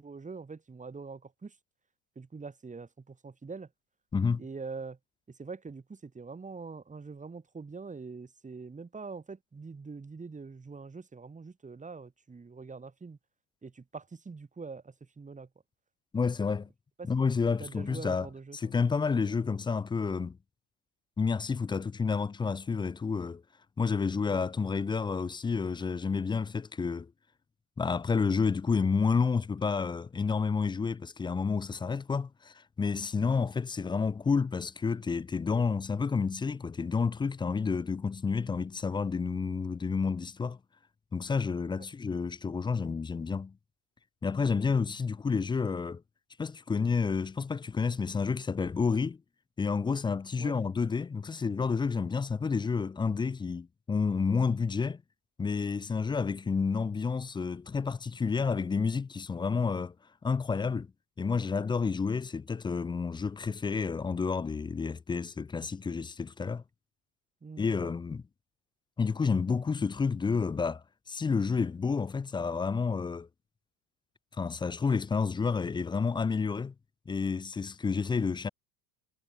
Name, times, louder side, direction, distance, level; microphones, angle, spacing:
voice 1, 0.0-1.5 2.1-3.7 4.4-5.0 5.3-13.2 13.6-15.5 17.0-17.1 17.6-18.7 50.4-50.5 67.4-67.9, right 4 dB, 15° right, 4.7 m, -44 dB
voice 2, 4.1-4.4 16.1-16.7 17.0-18.3 18.5-20.4 21.2-23.4 23.8-27.1 27.8-40.6 41.1-43.5 44.2-46.0 46.4-49.2 49.6-55.0 55.4-59.9 60.2-60.9 61.2-66.6 67.6-68.2 69.0-73.3 74.4-76.7 77.1-78.5, left 5 dB, 10° left, 0.4 m, -30 dB
supercardioid pair, 125°, 46 cm